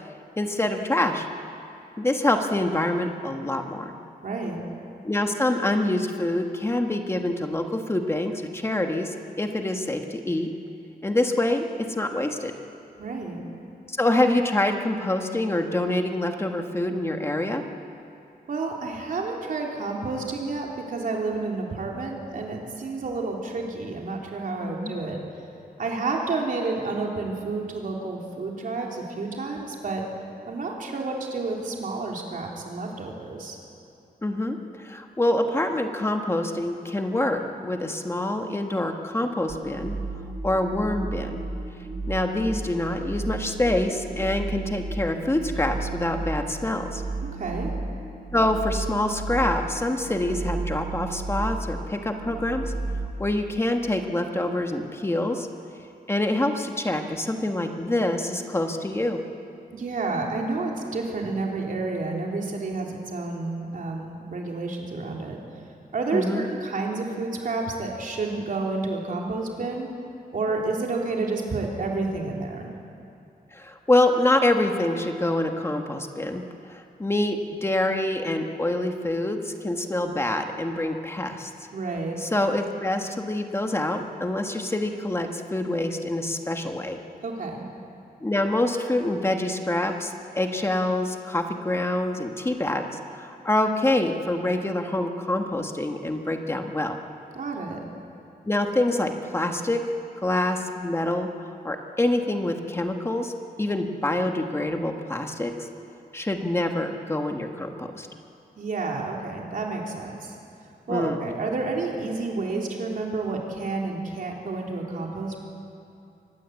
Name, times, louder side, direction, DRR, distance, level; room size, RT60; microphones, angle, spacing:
voice 1, 0.4-1.3 2.0-3.9 5.0-10.5 11.0-12.6 13.9-17.6 24.6-24.9 34.2-40.0 40.4-41.4 42.1-47.0 48.3-52.7 53.2-55.5 56.1-59.2 66.1-66.5 73.5-81.5 82.2-87.0 88.2-97.0 98.5-99.8 100.2-103.3 103.6-105.7 106.1-108.1 110.9-111.2, left 1 dB, 15° left, 4 dB, 1.4 m, -26 dB
voice 2, 4.2-4.6 13.0-13.4 18.5-25.2 25.8-30.0 30.4-33.6 47.3-47.7 59.7-65.4 65.9-69.9 70.3-72.7 81.7-82.2 87.2-87.7 97.3-97.8 108.6-110.4 110.9-115.4, right 3 dB, 60° right, 0 dB, 3.6 m, -30 dB
sound 1, 39.5-53.1, right 3 dB, 40° right, 4.4 m, -33 dB
24.5 x 19.5 x 8.2 m, 2.6 s
wide cardioid pair, 175°, 16 cm